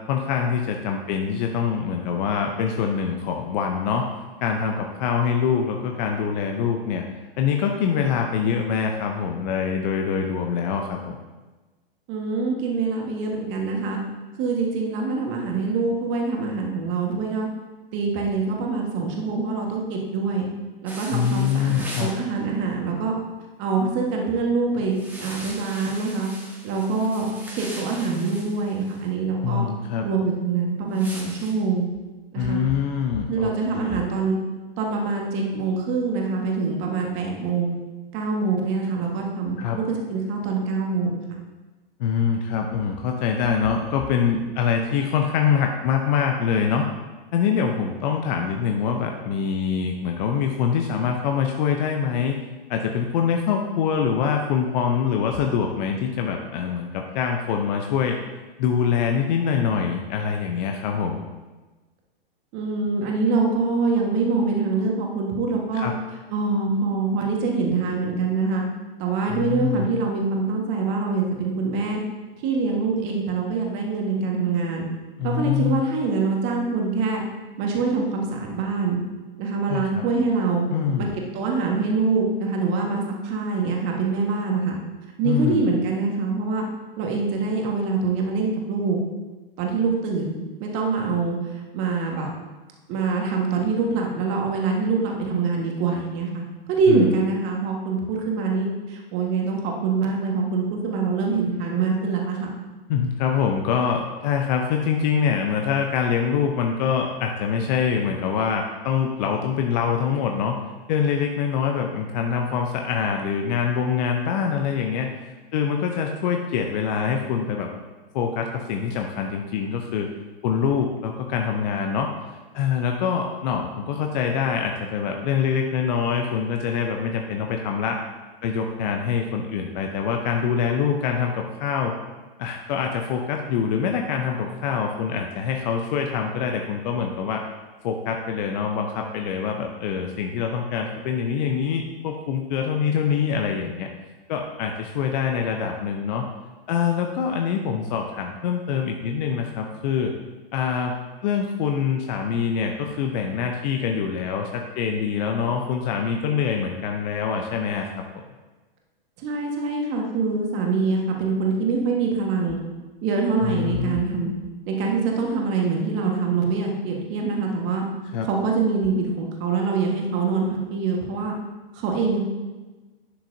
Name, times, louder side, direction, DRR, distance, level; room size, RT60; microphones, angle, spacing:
voice 1, 0.1-4.1 4.4-7.0 7.4-11.2 21.1-22.1 29.4-30.1 32.3-34.0 39.6-39.8 42.0-46.9 47.3-52.4 52.7-58.2 58.6-61.2 65.7-65.9 69.3-69.9 75.2-75.8 79.7-80.1 80.7-81.1 85.2-85.7 96.9-97.2 102.9-110.6 110.9-117.7 118.1-120.1 120.4-122.1 122.5-128.0 128.4-131.9 132.4-137.4 137.8-143.9 144.3-146.2 146.7-150.1 150.5-151.0 151.2-158.0 163.4-164.0 168.1-168.3, left 7 dB, 50° left, 3 dB, 0.8 m, -24 dB
voice 2, 12.1-14.0 14.4-17.5 17.9-20.5 20.8-23.1 23.6-26.3 26.6-29.6 30.0-31.9 32.3-32.6 33.3-34.4 34.8-37.8 38.1-41.2 62.5-65.9 66.3-68.6 69.0-72.0 72.4-74.8 75.2-77.2 77.6-79.0 79.4-80.6 81.0-84.8 85.2-86.7 87.0-89.0 89.6-91.4 91.7-92.3 92.9-102.5 159.2-162.6 163.0-164.3 164.7-167.8 168.3-171.3 171.7-172.2, right 4 dB, 40° right, 0 dB, 1.6 m, -24 dB
sound 1, 20.9-22.2 24.9-29.0 30.9-31.5, right 1 dB, 5° right, 1.5 m, -40 dB
11.0 x 6.3 x 2.8 m, 1.2 s
figure-of-eight pair, 100°, 29 cm